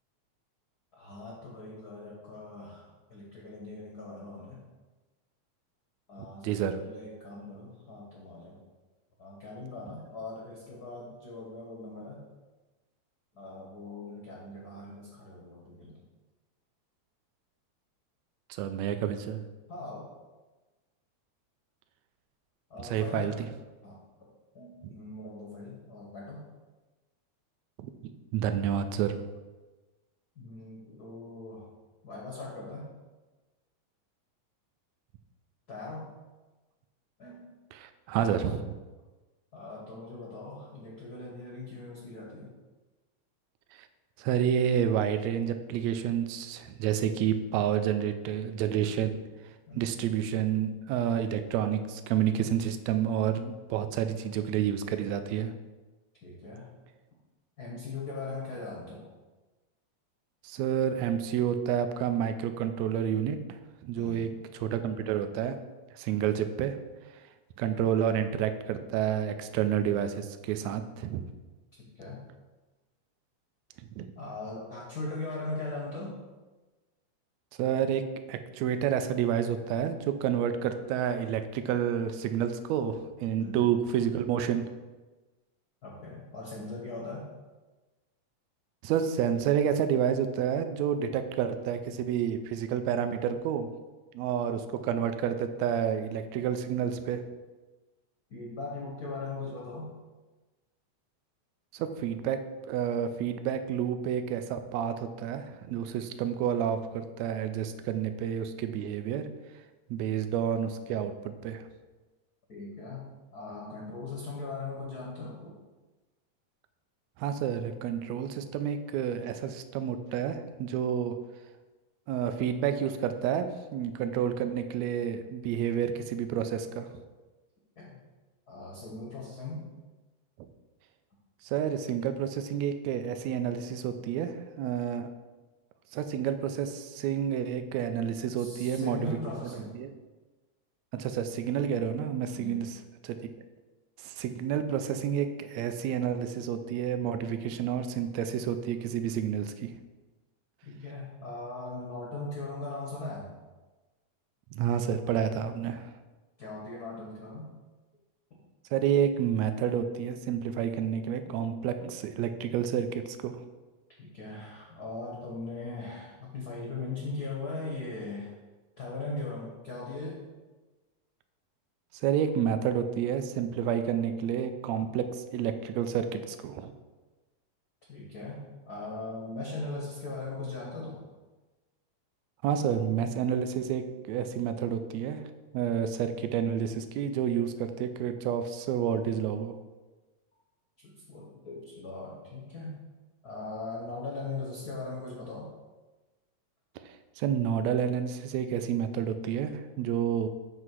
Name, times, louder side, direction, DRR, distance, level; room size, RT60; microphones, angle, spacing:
voice 1, 0.9-4.6 6.1-8.6 9.2-12.2 13.3-16.0 19.7-20.1 22.7-23.4 23.8-24.3 24.5-26.5 30.4-31.7 32.0-32.9 35.7-36.1 37.2-37.5 39.5-42.5 49.7-49.9 56.2-56.7 57.6-59.1 63.9-64.3 71.8-72.2 74.2-76.2 83.4-83.6 85.8-87.3 98.3-99.9 112.5-115.6 127.8-128.0 128.5-129.7 138.3-139.8 142.4-142.7 150.6-153.3 156.4-157.5 164.0-168.3 168.8-170.2 177.9-181.0 190.8-192.8 193.2-195.5, left 3 dB, 80° left, -3 dB, 0.8 m, -39 dB
voice 2, 6.4-6.8 18.5-19.5 22.8-23.5 24.8-24.9 27.8-27.9 28.3-29.2 37.7-38.7 44.2-49.2 49.7-55.5 60.4-63.4 63.8-65.6 66.0-66.7 67.6-71.2 74.0-74.1 77.6-78.0 78.3-84.6 88.8-93.7 94.1-97.2 101.7-109.3 109.9-111.1 111.4-111.6 117.2-121.1 122.1-126.9 131.4-135.1 135.9-139.2 139.4-139.9 140.9-143.2 144.0-149.7 154.5-155.9 158.7-163.4 172.0-176.7 182.4-185.2 185.5-189.6 197.2-200.3, right 9 dB, 80° right, 9 dB, 1.6 m, -29 dB
7.7 x 2.8 x 6.0 m, 1.2 s
omnidirectional pair, 3.4 m